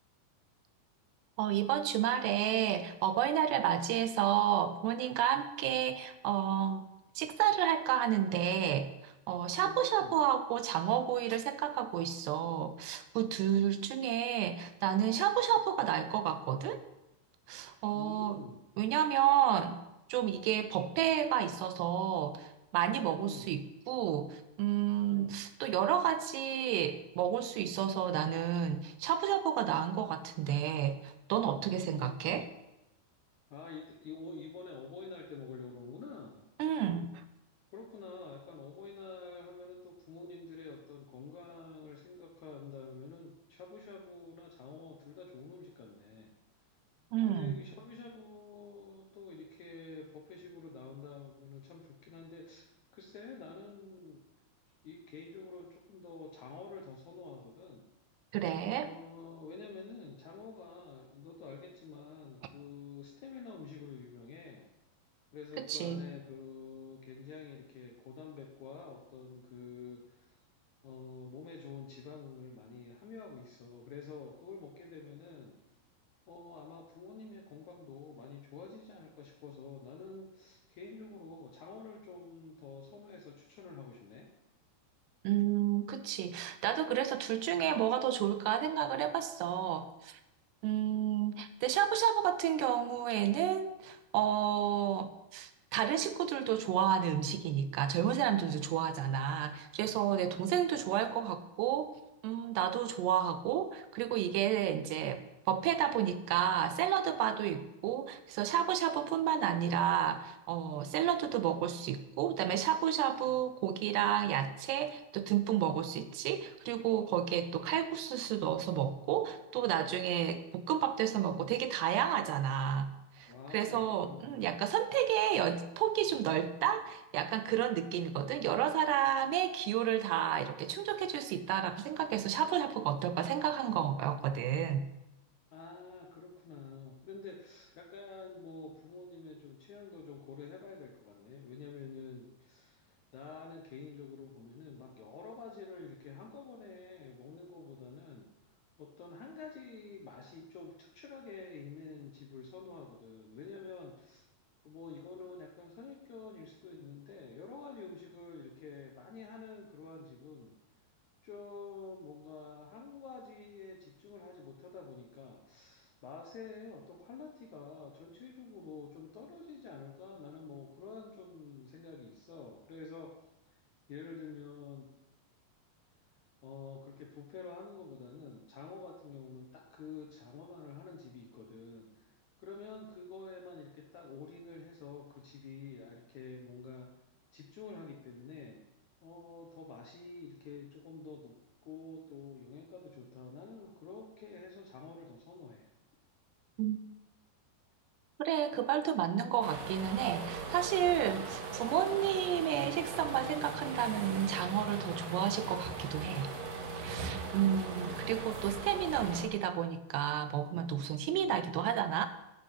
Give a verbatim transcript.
어, 이번 주말에 어버이날을 맞이해서 부모님과 함께 어, 식사를 할까 하는데 어, 샤브샤브하고 장어구이를 생각하고 있어. 그 둘 중에 나는 샤브샤브가 나을 것 같거든? 어, 왜냐면 좀 이게 버페가 있어서 많이 먹을 수 있고, 음, 또 여러 가지 먹을 수 있어서 나는 샤브샤브가 나은 것 같은데, 넌 어떻게 생각해? 아, 이, 이거 이번에 어버이날 때 먹으려고 그러는구나. 음, 그렇구나. 약간 어버이날 하면은 또 부모님들의 어떤 건강을 생각한다면은 샤브샤브나 장어 둘 다 좋은 음식 같네. 아, 근데 이 음. 샤브샤브도 이렇게 버페식으로 나온다면은 참 좋긴 한데, 글쎄, 나는 이 개인적으로 조금 더 장어를 더 선호하거든. 그래. 어, 왜냐면은 장어가 너도 알겠지만 그 스테미너 음식으로 유명해. 그래서 그 그치. 안에 그 굉장히 이렇게 고단백과 어떤 그, 어, 몸에 좋은 지방을 많이 함유하고 있어. 그래서 그걸 먹게 되면은, 어, 아마 부모님의 건강도 많이 좋아지지 않을까 싶어서 나는 개인적으로 장어를 좀 더 선호해서 추천을 하고 싶네. 음, 그치. 나도 그래서 둘 중에 뭐가 더 좋을까 생각을 해봤어. 음, 근데 샤브샤브 같은 경우에는, 어, 다른 식구들도 좋아하는 음식이니까, 젊은 사람들도 좋아하잖아. 그래서 내 동생도 좋아할 것 같고, 음, 나도 좋아하고, 그리고 이게 이제 뷔페다 보니까 샐러드 바도 있고, 그래서 샤브샤브뿐만 아니라, 어, 샐러드도 먹을 수 있고, 그다음에 샤브샤브 고기랑 야채 또 듬뿍 먹을 수 있지. 그리고 거기에 또 칼국수 넣어서 먹고, 또 나중에 볶음밥도 해서 먹고 되게 다양하잖아. 아, 그래서 음, 약간 선택의 여- 폭이 좀 넓다? 약간 그런 느낌이거든. 여러 사람의 기호를 다 이렇게 충족해 줄 수 있다라고 생각해서 샤브샤브가 어떨까 생각한 거였거든. 아, 그렇구나. 그런데 약간 뭐 부모님의 좀 취향도 좀 고려해 봐야 될 것 같네. 왜냐면은 나는 개인적으로 보면은 막 여러 가지를 이렇게 한꺼번에 먹는 것보다는 어떤 한 가지 맛이 좀 특출하게 있는 집을 선호하거든. 왜냐면 뭐 이거는 약간 선입견일 수도 있는데 여러 가지 음식을 이렇게 많이 하는 그러한 집은 좀 뭔가 한 가지에 집중을 하지 못하다 보니까 맛의 어떤 퀄리티가 전체적으로 좀 떨어지지 않을까? 나는 뭐 그러한 좀 생각이 있어. 그래서 예를 들면 어 그렇게 부페로 하는 것보다는 장어 같은 경우는 딱 그 장어만을 하는 집이 있거든. 그러면 그거에만 이렇게 딱 올인을 해서 그 집이 이렇게 뭔가 집중을 하기 때문에 어 더 맛이 이렇게 조금 더 높고 또 영양가도 좋다. 나는 그렇게 해서 장어를 더 선호해. 그래, 그 말도 맞는 것 같기는 해. 사실 부모님의 식성만 생각한다면 장어를 더 좋아하실 것 같기도 해. 음, 그리고 또 스테미너 음식이다 보니까 먹으면 또 우선 힘이 나기도 하잖아.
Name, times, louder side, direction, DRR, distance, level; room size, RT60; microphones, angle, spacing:
voice 1, 1.4-6.9 7.2-16.8 17.5-18.4 18.8-19.8 20.1-32.5 36.6-37.2 47.1-47.6 58.3-58.9 65.6-66.0 85.2-90.2 90.6-101.9 102.2-122.9 123.2-134.8 196.6-196.8 198.2-206.3 206.8-212.1, right 10 dB, 80° right, 10 dB, 2.9 m, -31 dB
voice 2, 9.6-10.2 17.9-18.6 23.2-23.5 25.1-25.4 31.8-32.5 33.5-36.5 37.7-46.3 47.2-52.6 52.9-54.3 54.8-57.9 58.8-64.7 65.3-70.4 70.8-75.6 76.3-84.3 104.7-104.9 123.2-124.6 135.5-148.3 148.8-154.3 154.6-160.5 161.2-173.2 173.5-173.6 173.9-174.9 176.4-186.9 187.3-188.6 189.0-191.4 191.7-195.7 201.2-201.3 207.4-208.0 211.2-211.5, left 5 dB, 75° left, 1 dB, 1.7 m, -49 dB
sound 1, 199.4-209.3, right 4 dB, 65° right, 2.7 m, -40 dB
9.1 x 7.6 x 8.2 m, 0.92 s
omnidirectional pair, 4.9 m